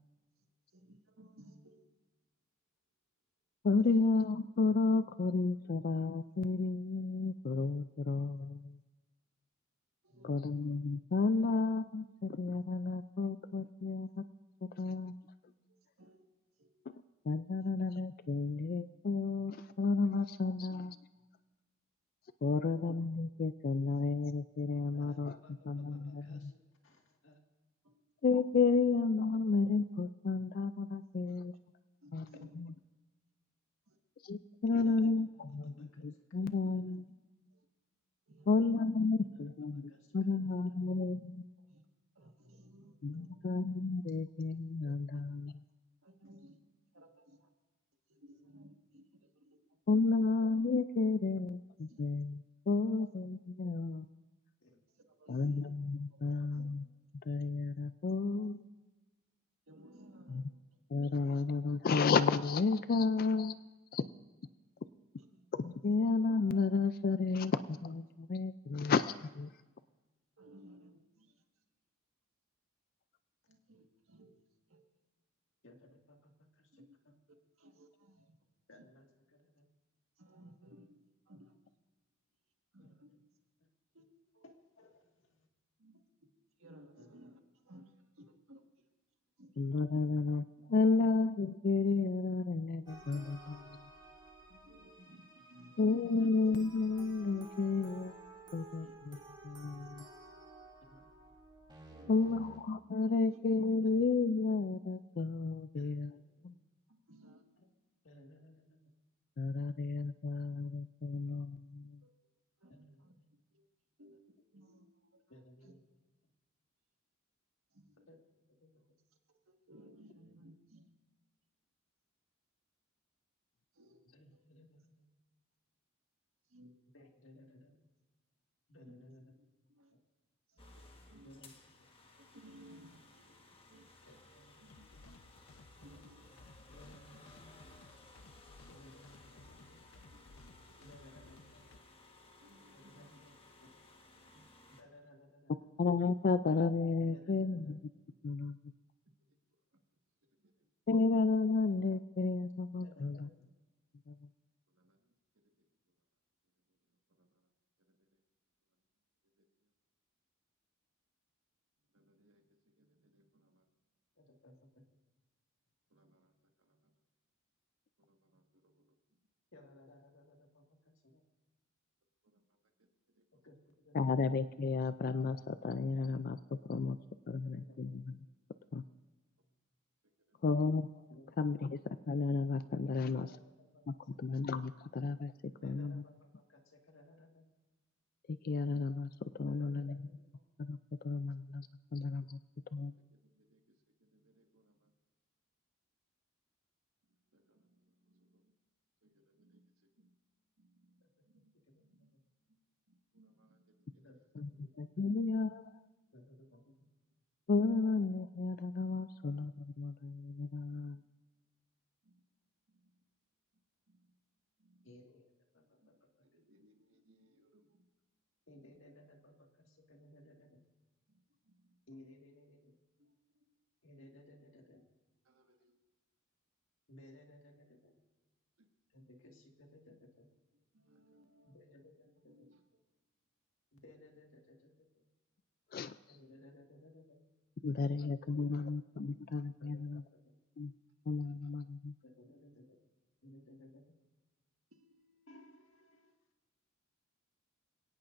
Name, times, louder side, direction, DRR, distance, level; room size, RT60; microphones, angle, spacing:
voice 1, 0.7-1.9 3.9-4.1 10.0-10.6 11.4-11.5 15.7-16.3 16.6-16.8 17.6-17.7 22.6-22.8 27.8-28.0 32.0-32.5 33.9-34.0 34.9-35.1 36.6-36.8 37.1-37.2 37.5-37.7 38.3-38.6 40.8-41.3 41.7-41.8 42.2-43.4 44.1-44.2 45.1-45.3 46.0-46.6 46.9-47.5 48.1-49.1 49.3-49.6 50.1-50.3 51.9-52.1 52.9-53.0 55.1-55.7 56.1-56.7 59.7-60.8 65.2-65.5 70.4-71.4 73.5-74.4 74.7-74.8 76.7-77.0 77.3-78.4 78.8-78.9 80.2-81.6 82.7-83.2 83.9-84.1 84.3-84.4 85.8-86.3 86.6-87.4 87.7-88.6 89.4-89.5 91.0-91.1 94.5-95.9 96.2-96.3 98.8-98.9 101.0-101.1 101.9-102.5 103.8-103.9 106.9-107.4 112.0-112.2 112.6-113.1 113.5-113.7 114.0-114.9 115.1-115.7 117.7-118.1 119.3-120.9 123.7-124.0 124.3-124.5 126.5-126.8 128.9-130.0 130.5-131.3 132.2-133.3 133.7-133.9 134.6-135.1 135.8-136.3 136.7-136.8 137.1-137.2 140.1-140.4 140.7-140.9 142.4-143.1 144.2-144.5 150.4-150.7 154.7-155.0 155.4-155.5 157.1-157.5 157.8-158.1 159.4-159.5 161.9-163.7 165.9-166.3 166.6-166.9 168.0-169.2 172.2-172.9 173.2-173.3 180.2-180.4 193.1-194.9 197.1-198.5 199.0-199.7 200.0-200.2 200.6-201.1 201.3-202.1 202.5-202.6 202.9-204.2 212.0-212.2 212.7-213.0 213.9-214.2 214.6-214.9 215.6-217.9 221.1-221.8 223.0-223.5 225.3-225.8 228.6-228.7 230.7-231.8 232.1-232.6 237.8-238.0 244.7-245.5, right 1 dB, 75° right, 3 dB, 1.7 m, -61 dB
voice 2, 3.6-8.8 10.2-14.2 14.6-15.3 17.2-21.0 22.4-25.4 25.7-26.5 28.2-31.5 32.1-32.3 32.6-32.7 34.2-37.1 38.5-41.4 43.0-45.5 49.9-54.1 55.3-56.8 57.3-58.6 60.3-60.4 60.9-63.6 63.9-64.0 65.5-69.5 89.6-93.8 95.8-98.1 98.5-99.2 99.4-100.1 102.1-106.2 106.4-106.5 109.4-112.0 145.8-147.8 148.2-148.6 150.9-153.3 154.1-154.3 173.9-177.0 177.3-178.2 178.7-178.8 180.4-181.0 181.4-181.8 182.1-183.3 183.9-185.3 185.6-186.0 188.3-190.1 190.6-192.4 192.7-192.9 204.4-204.5 204.8-205.8 207.5-211.0 235.7-235.9 237.6-240.0 240.6-240.7 241.1-241.9, left 4 dB, 45° left, 13 dB, 0.4 m, -32 dB
voice 3, 24.9-27.4 34.7-36.1 36.3-36.9 38.6-40.9 43.1-43.5 54.6-54.8 75.6-77.1 78.7-79.7 82.8-83.2 84.4-84.5 84.8-85.5 87.0-87.1 100.9-101.0 103.9-104.4 105.7-106.6 107.6-107.7 108.0-108.8 112.7-113.3 115.3-115.8 118.1-118.2 118.5-118.8 124.1-125.1 126.9-127.9 128.7-129.3 129.9-130.0 131.2-131.5 131.8-131.9 134.0-135.0 136.8-137.6 138.7-139.8 140.8-141.8 142.7-143.3 143.6-143.7 144.7-145.8 147.0-147.7 152.8-153.3 164.2-164.8 169.5-171.2 173.4-174.0 176.6-176.7 177.3-177.9 181.1-181.3 181.6-181.7 182.9-184.0 185.6-187.4 189.5-190.4 201.0-201.1 201.7-202.1 204.0-205.1 206.1-206.9 214.8-216.4 218.5-220.6 221.9-222.8 223.8-224.9 226.9-228.0 228.9-230.3 231.5-232.5 233.7-235.1 236.1-237.2 238.3-238.7 239.6-240.4 242.0-242.8 243.2-243.9 245.3-246.1, left 1 dB, 65° left, 2 dB, 2.0 m, -60 dB
sound 1, 92.8-102.6, right 2 dB, 20° right, 2.6 m, -54 dB
sound 2, 130.6-144.8, left 2 dB, 25° left, 1.4 m, -60 dB
sound 3, 134.7-141.8, left 2 dB, 90° left, 0.8 m, -59 dB
27.0 x 17.5 x 2.6 m, 1.2 s
head